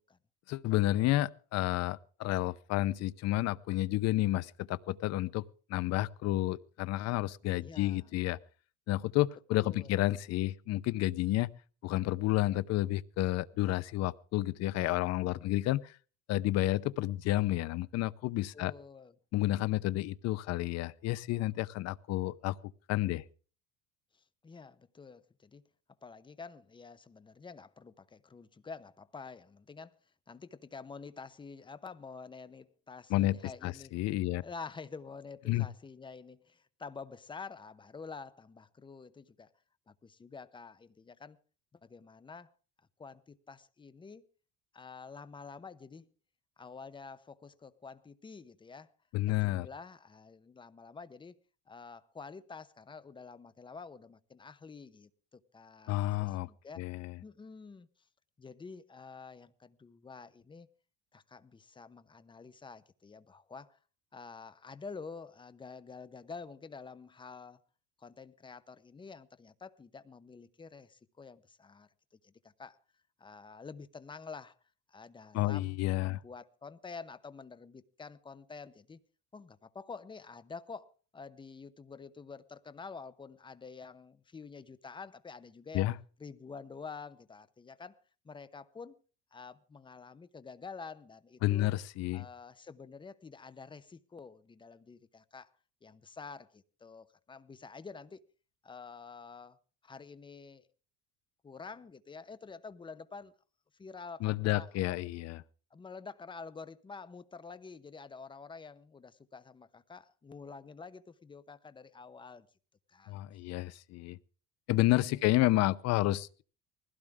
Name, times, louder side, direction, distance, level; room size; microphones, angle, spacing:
voice 1, 0.5-5.4 5.7-8.4 8.9-11.5 11.8-15.9 16.3-18.7 19.3-22.6 22.9-23.2 33.1-34.4 35.5-35.7 49.1-49.7 55.9-56.5 56.8-57.2 75.3-76.2 85.7-85.9 91.4-92.2 104.2-105.4 113.1-114.2 114.7-116.4, left 16 dB, 50° left, 0.8 m, -30 dB
voice 2, 7.6-8.1 9.6-9.9 18.3-19.1 24.1-25.7 26.0-29.9 30.3-33.9 34.4-39.5 39.9-41.4 41.7-42.5 43.0-44.3 44.7-46.1 46.6-48.9 49.3-51.4 51.7-56.9 57.2-57.9 58.4-60.7 61.1-63.8 64.1-67.6 68.0-71.9 72.2-72.8 73.2-74.6 74.9-79.0 79.3-85.9 86.2-89.0 89.3-91.7 92.1-95.5 95.8-98.2 98.6-100.7 101.4-103.3 103.8-105.0 105.7-112.5 112.9-113.2, left 4 dB, 15° left, 0.8 m, -48 dB
20.5 x 16.0 x 3.6 m
cardioid pair, 140°, 33 cm